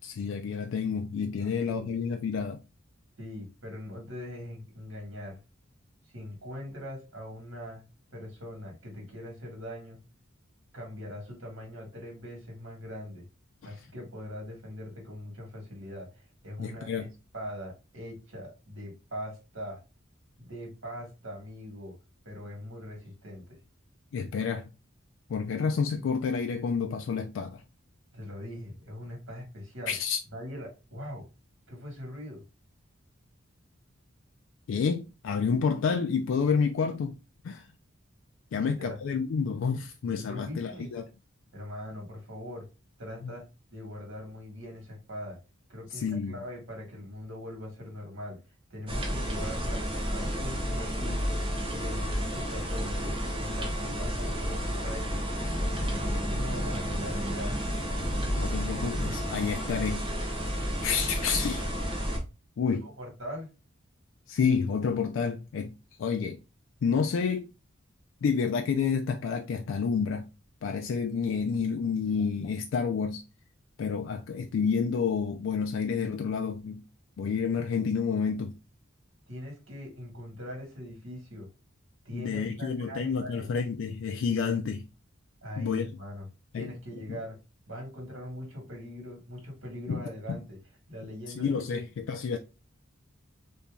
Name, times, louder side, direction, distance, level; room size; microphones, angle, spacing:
voice 1, 0.0-2.6 13.6-13.7 16.6-17.1 24.1-24.7 25.3-27.6 29.9-30.2 34.7-37.2 37.4-37.7 38.5-41.1 43.2-43.3 45.9-46.4 58.4-60.0 60.8-61.7 62.6-62.9 64.3-65.7 66.0-66.4 66.8-67.5 68.2-70.3 70.6-73.2 73.8-76.8 77.2-78.5 82.1-84.8 85.6-85.9 86.5-86.7 87.1-87.2 89.9-90.0 90.3-90.4 91.4-92.4, left 6 dB, 70° left, 0.3 m, -29 dB
voice 2, 3.2-5.4 6.1-7.8 8.1-10.0 10.7-13.2 13.6-17.1 17.3-19.8 20.4-21.9 22.2-23.6 28.1-30.0 30.3-31.2 31.7-32.4 38.6-39.0 40.3-40.9 41.5-42.7 43.0-43.4 43.7-45.4 45.7-48.4 48.7-55.3 56.0-57.6 62.8-63.5 79.3-81.5 82.0-83.5 85.4-86.3 86.5-87.4 87.7-90.6 90.9-91.8, equal, 65° right, 1.6 m, -41 dB
sound 1, 48.9-62.2, equal, 25° right, 0.8 m, -31 dB
2.8 x 2.6 x 3.4 m
head